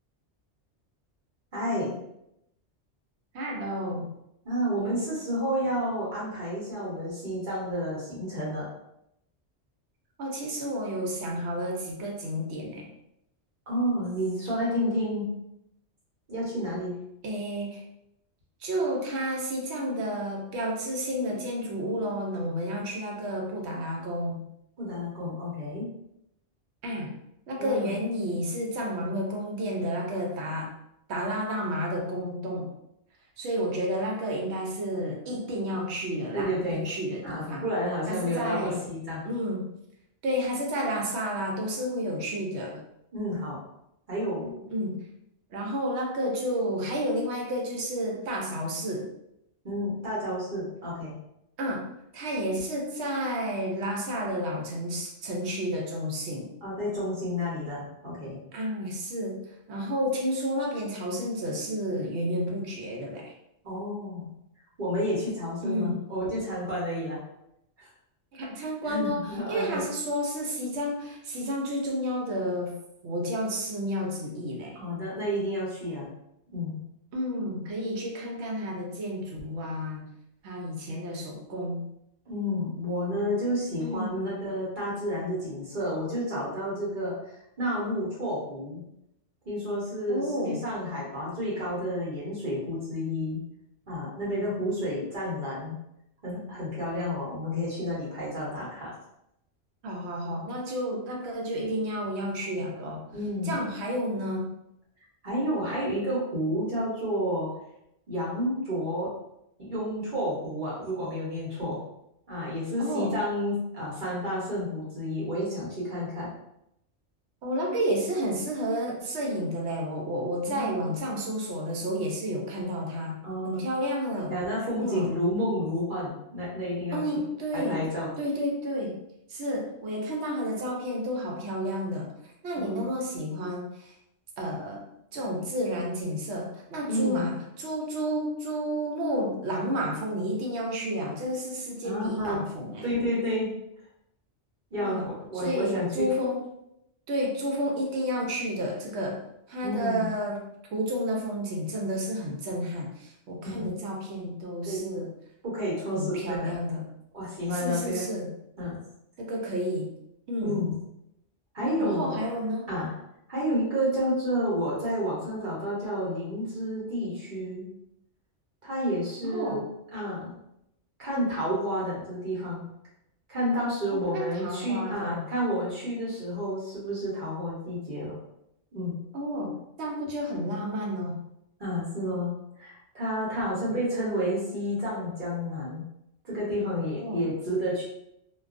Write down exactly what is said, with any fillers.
哎，Hello，啊，我们是时候要安排一下我们西藏的行程了。哦，其实我有想好了几个景点诶。哦，你说来听听，要去哪里？诶，就它西藏的标志性的建筑物咯，那我们要去那个布达拉宫布达拉宫，OK。啊，那个嗯，原以是藏王的宫殿的那个达达拉纳麻的宫洞，所以我觉得那个应该是一定要去的对对啦，的对，去的地啊，不方。然好它是像没有到过在，西藏。嗯，对，它是在拉萨啦，都是会有去的。嗯，好。还有，嗯。然后那个就还有另外一个就是大昭寺，嗯，大昭寺，OK。嗯，它也是在拉萨的老城城区的中心啊，在中心那里了，OK。啊，是。然后听说那边朝圣者是源源不绝的嘞。哦，我们也去朝圣吗？嗯，我们就参观而已啦。看参观哦，因为他是说是西藏西藏最重要的佛教寺庙之一嘞。哦，那那一定要去呀、嗯。嗯，可以去看看它的建筑啊，它以前的手工。嗯，我呢就喜欢嗯。那个大自然的景色，我就找到这个纳木错湖，听说是世界哦。上海拔最高的盐水湖之一啊，那边的湖水湛蓝，很很漂亮哦，我们可以去那里拍照打卡。好好好，那就那个就一定要要去了咯。这嗯，样还有呢？还有还有一个湖叫做羊卓雍措湖啊，如果没有念错啊，也是西哦藏啊三大圣湖之一，我也想去看看。哦，那个也是很适合摄影的嘞。我我我在网嗯，上搜索的时候也是有看到它，很哦，漂亮的。呀，那风景嗯如梦如幻，那那一定要去嗯，拍拍对照。对对对，是，我也看到它的照片都好漂亮的。那你那么嗯喜欢呃这种自然景色，那珠嗯马珠珠珠穆朗玛峰你一定要去啊，这个是世界第一高啊，峰哎。对对对，要嗯，我我我所以想去。珠峰，对，珠峰一定要去的。这个它嗯的途中的风景真的是很震撼，我看的嗯，照片都对，是不可以错很失看的。漂亮的。哇，喜欢是啊这个。是是，嗯这个可以。嗯，嗯，还然后有还有呢？啊，还有一个叫做我在网上找到叫林芝地区，它也是哦啊看桃花的这个地方，看到时我们哦看桃去啊，花的。看我们去的时候是不是桃花季节了？嗯哦，这样不就很浪漫呢？啊，是咯，它它好像被称为西藏江南，这个地方也也哦值得去。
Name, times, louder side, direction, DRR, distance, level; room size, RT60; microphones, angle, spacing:
voice 1, 1.5-2.0 4.4-8.6 13.7-15.3 16.3-17.0 24.8-25.8 27.6-28.0 36.3-36.8 37.2-39.2 43.1-43.6 44.1-44.5 49.6-51.1 56.6-58.4 63.6-64.3 64.8-67.2 67.8-67.9 68.8-69.8 74.8-76.1 76.5-76.8 82.3-87.1 87.6-88.8 89.5-93.4 93.9-95.8 96.2-98.9 103.1-103.6 105.2-107.5 108.1-109.1 109.6-111.8 112.3-116.3 120.4-120.9 123.2-123.6 124.3-127.0 127.5-128.1 132.5-132.9 136.9-137.2 141.8-142.4 142.8-143.5 144.7-146.1 149.6-150.1 153.4-153.7 154.7-154.8 155.4-156.6 157.1-158.1 158.6-158.8 160.4-160.7 161.5-162.2 162.7-162.9 163.3-167.6 168.6-169.6 169.9-170.3 171.0-172.6 173.3-178.2 178.7-179.0 181.6-185.8 186.2-187.8, equal, 50° right, -6 dB, 1.0 m, -30 dB
voice 2, 3.3-4.1 10.2-12.9 17.2-17.8 18.6-24.5 26.8-27.1 27.5-30.7 31.1-32.7 33.4-37.6 38.1-38.8 39.2-39.7 40.2-42.8 44.7-45.0 45.5-49.1 51.6-51.9 52.1-56.5 58.5-63.3 65.6-66.0 68.3-72.7 73.0-74.8 77.1-80.1 80.4-81.9 83.8-84.2 90.1-90.6 99.8-103.0 103.4-104.5 112.8-113.1 117.4-124.3 124.8-125.1 126.9-127.8 128.2-129.0 129.3-134.0 134.4-134.9 135.1-142.9 144.7-145.1 145.4-146.4 147.1-149.2 149.5-150.4 150.7-155.1 155.9-156.9 157.5-158.3 159.2-159.9 160.3-160.6 161.8-162.7 169.2-169.6 173.9-175.3 179.1-181.2 183.5-183.7 187.0-187.3, equal, 75° right, 0 dB, 0.8 m, -31 dB
2.3 x 2.2 x 2.4 m, 0.81 s
omnidirectional pair, 1.2 m